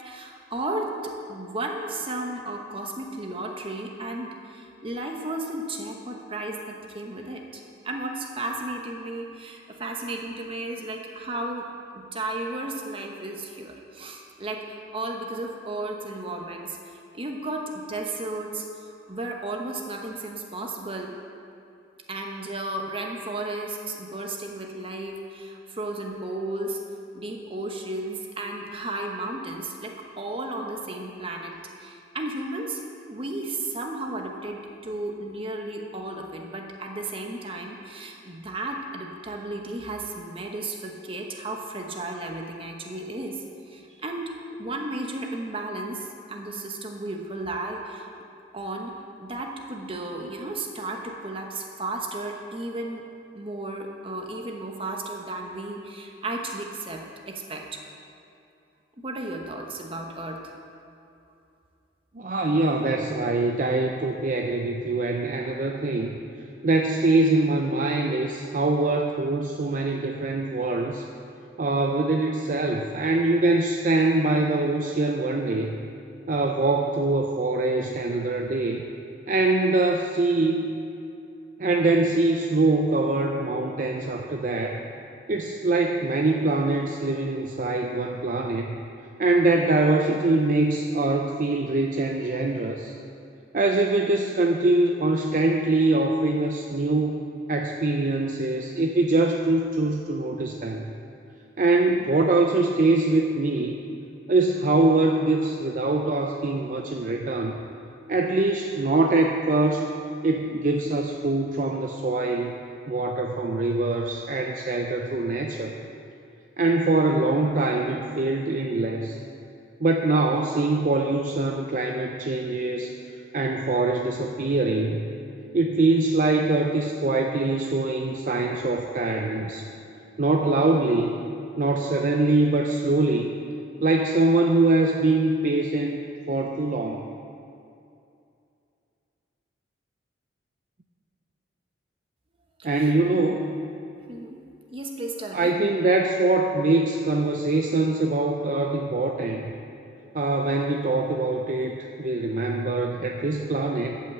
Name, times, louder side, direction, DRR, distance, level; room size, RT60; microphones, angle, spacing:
voice 1, 0.0-11.7 11.9-21.2 22.1-26.8 27.1-32.8 33.1-48.1 48.5-53.0 53.3-57.8 59.0-60.5 142.6-142.9 144.1-144.4 144.7-145.6, right 2 dB, 30° right, 2 dB, 1.0 m, -34 dB
voice 2, 62.1-66.1 66.6-71.1 71.6-75.8 76.3-78.8 79.3-80.8 81.6-84.8 85.3-88.8 89.2-92.9 93.5-97.2 97.5-100.9 101.6-103.8 104.3-107.6 108.1-109.8 110.2-112.5 112.9-115.8 116.6-119.2 119.8-122.9 123.3-125.1 125.5-129.7 130.2-131.2 131.6-133.3 133.8-136.0 136.3-137.1 142.6-143.4 145.3-149.5 150.1-154.0, right 2 dB, 45° right, 3 dB, 0.5 m, -23 dB
11.0 x 5.8 x 7.5 m, 2.6 s
head